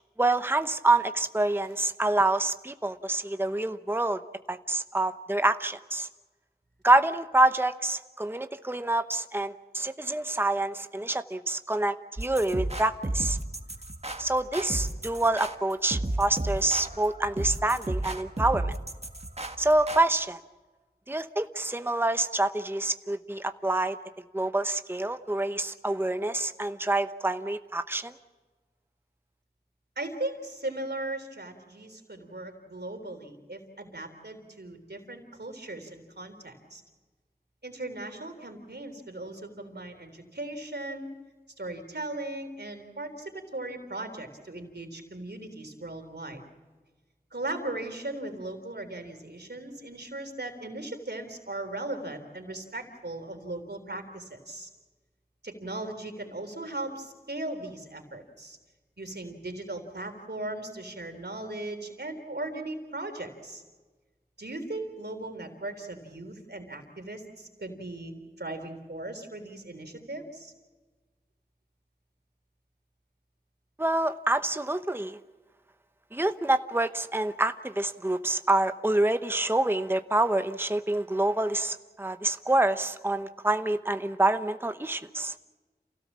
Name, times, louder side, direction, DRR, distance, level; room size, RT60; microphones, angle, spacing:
voice 1, 0.2-4.2 4.5-6.1 6.8-13.4 14.2-18.7 19.6-20.4 21.1-24.0 24.3-28.1 73.8-75.2 76.1-85.3, right 2 dB, 15° right, 9 dB, 0.9 m, -27 dB
sound 1, 12.2-20.0, right 1 dB, 40° right, 1.6 m, -33 dB
voice 2, 30.0-36.8 37.6-41.1 41.6-46.4 47.3-54.7 55.4-58.6 59.0-63.6 64.4-70.5, right 2 dB, 85° right, 5 dB, 3.6 m, -38 dB
28.0 x 17.0 x 7.4 m, 1.3 s
wide cardioid pair, 40°, 17 cm